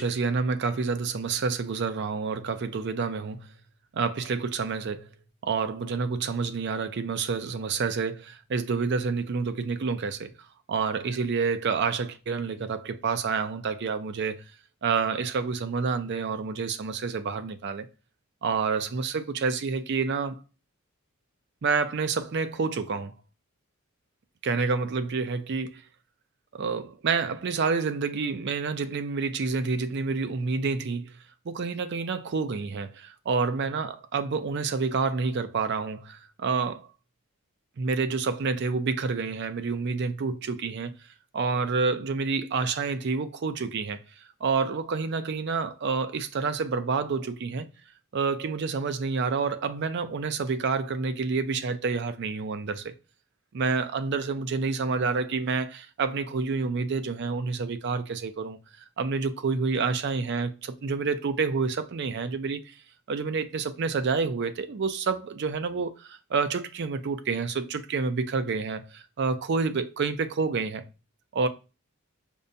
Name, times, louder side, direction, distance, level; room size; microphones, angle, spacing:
voice 1, 0.0-3.5 3.9-5.1 5.4-10.3 10.7-14.4 14.8-17.9 18.4-20.4 21.6-23.1 24.4-25.8 26.5-31.1 31.5-36.9 37.8-40.9 41.3-44.0 44.4-47.7 48.1-52.9 53.5-58.6 59.0-62.8 63.1-70.8 71.3-71.5, right 4 dB, 50° right, 0.4 m, -28 dB
5.2 x 2.1 x 2.6 m
head